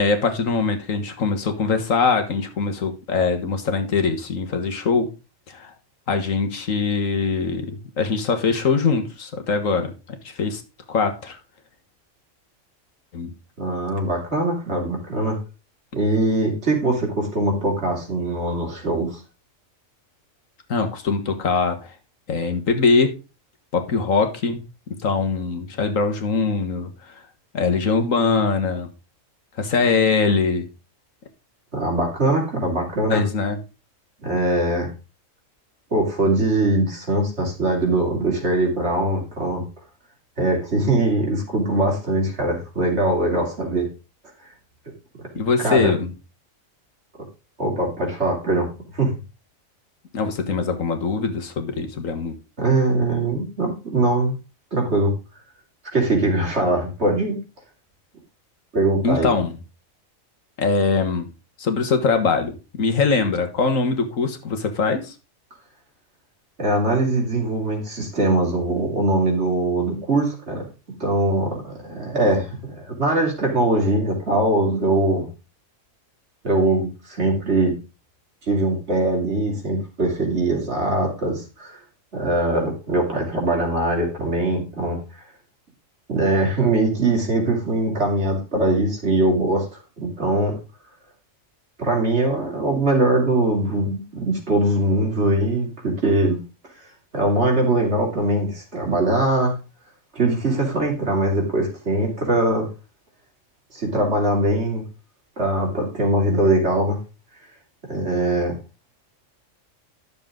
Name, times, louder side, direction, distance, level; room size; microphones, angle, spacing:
voice 1, 0.0-5.1 5.5-5.7 6.1-10.6 10.9-11.4 13.1-13.3 20.7-21.9 22.3-23.1 23.7-24.6 24.9-26.9 27.5-28.9 29.6-30.7 33.1-33.6 45.4-46.1 50.1-52.4 59.0-59.6 60.6-61.3 61.6-65.1, left 4 dB, 75° left, 1.7 m, -22 dB
voice 2, 13.6-15.4 15.9-19.2 31.7-33.2 34.2-34.9 35.9-39.6 40.4-43.9 45.6-45.9 47.6-49.1 52.6-54.3 54.7-55.1 55.9-57.4 58.7-59.3 66.6-70.7 71.0-75.3 76.4-77.7 78.4-81.8 82.1-85.0 86.1-90.6 91.8-96.4 97.1-99.6 100.1-102.7 103.7-104.8 105.4-107.0 107.9-108.6, right 2 dB, 55° right, 3.2 m, -22 dB
11.5 x 6.8 x 3.7 m
omnidirectional pair, 1.4 m